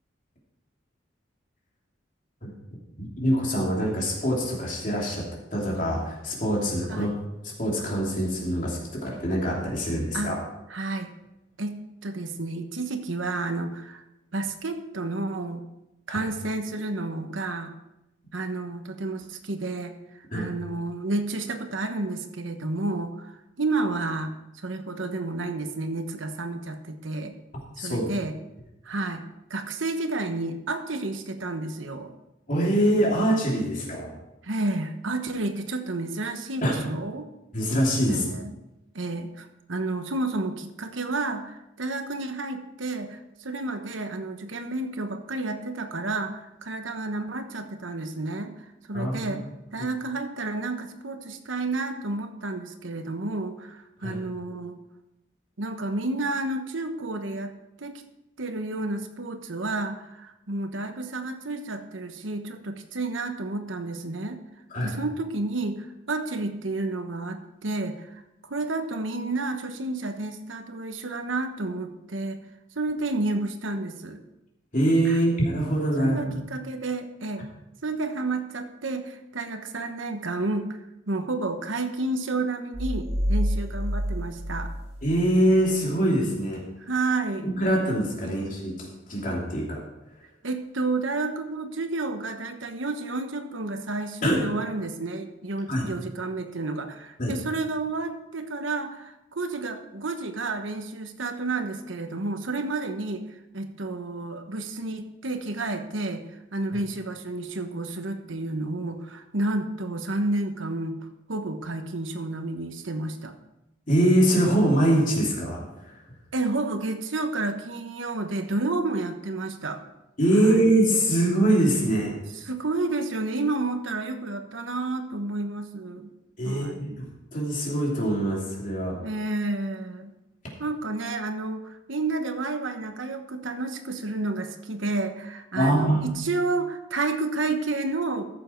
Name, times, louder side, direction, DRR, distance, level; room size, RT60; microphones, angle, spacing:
voice 1, 3.0-5.2 5.5-7.1 7.6-10.3 16.1-16.2 20.3-20.5 27.8-28.1 32.5-34.1 36.6-36.8 37.5-38.2 48.9-49.4 54.0-54.2 64.7-65.0 74.7-76.4 85.0-86.6 87.4-89.8 94.2-94.5 95.7-95.8 97.2-97.3 113.9-115.6 120.2-122.1 126.4-127.1 127.3-129.0 135.5-136.1, right 1 dB, 40° left, -2 dB, 2.9 m, -24 dB
voice 2, 10.7-11.1 11.6-14.0 14.3-15.6 16.1-17.7 18.3-19.9 20.3-24.3 24.6-27.3 27.8-28.3 28.8-29.2 29.5-32.1 34.4-37.3 38.1-38.5 38.9-48.5 48.9-49.4 49.7-54.8 55.6-57.5 57.8-58.0 58.4-64.4 64.8-68.2 68.5-72.4 72.7-74.2 75.0-75.2 76.0-77.5 77.8-80.8 81.1-84.7 86.8-87.5 88.2-88.4 90.4-103.2 103.5-106.2 106.5-111.0 111.3-113.3 116.3-119.8 120.4-120.6 122.3-126.1 126.4-127.0 129.0-130.1 130.6-138.2, right 2 dB, 80° right, 7 dB, 1.1 m, -30 dB
sound 1, 82.7-85.4, equal, 60° right, 2.0 m, -28 dB
14.0 x 7.2 x 4.5 m, 0.93 s
head